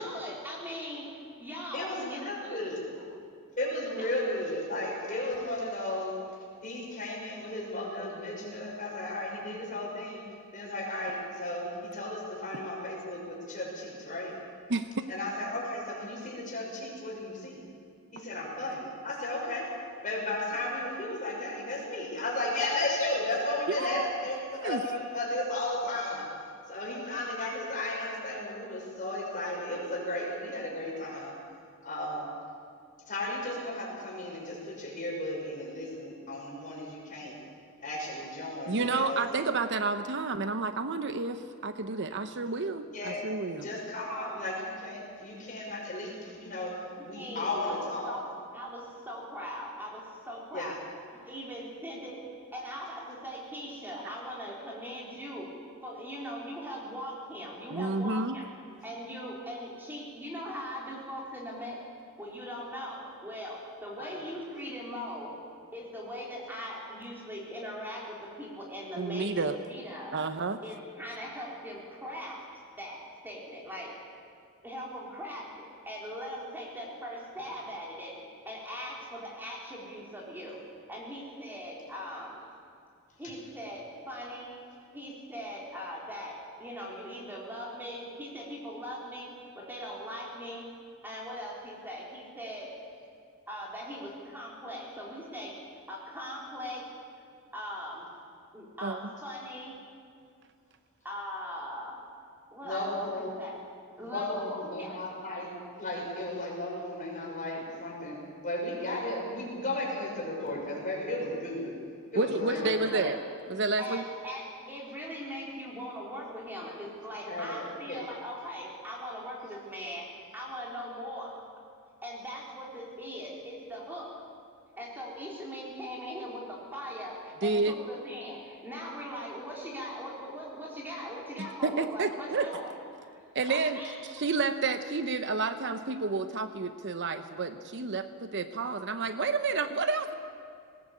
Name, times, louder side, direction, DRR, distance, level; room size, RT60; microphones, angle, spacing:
voice 1, 0.0-2.7 4.0-4.3 43.6-44.4 46.9-48.3 48.5-50.7 51.1-52.2 52.5-55.5 55.8-58.5 58.8-61.8 62.2-65.3 65.7-70.1 70.6-72.4 72.7-73.9 74.6-78.2 78.4-80.6 80.9-82.4 83.2-84.5 84.9-90.7 91.0-92.7 93.5-95.6 95.9-96.8 97.5-98.1 98.5-99.8 101.0-102.0 102.5-103.6 104.0-105.0 112.5-113.2 113.8-120.1 120.3-121.4 122.0-124.2 124.8-132.7 133.1-133.2 133.5-134.0, equal, 10° right, -3 dB, 4.2 m, -40 dB
voice 2, 1.7-2.8 3.6-6.1 6.6-10.2 10.5-14.3 15.1-17.6 18.1-19.7 20.0-26.2 26.7-31.3 31.8-32.3 33.1-37.3 37.8-39.3 42.9-43.2 43.5-46.7 47.0-48.1 50.5-50.7 64.0-64.1 102.6-103.3 104.0-105.5 105.8-108.2 108.4-111.8 112.1-112.8 117.3-118.1, left 1 dB, 35° left, -2 dB, 6.1 m, -34 dB
voice 3, 14.7-15.1 23.7-24.0 24.5-24.8 38.7-43.7 57.7-58.4 69.0-69.6 70.1-70.6 98.8-99.0 112.2-113.2 113.5-114.0 127.4-127.7 131.4-132.5 133.4-133.8 134.1-140.1, right 3 dB, 55° right, 10 dB, 0.8 m, -30 dB
20.0 x 18.5 x 8.5 m, 2.3 s
head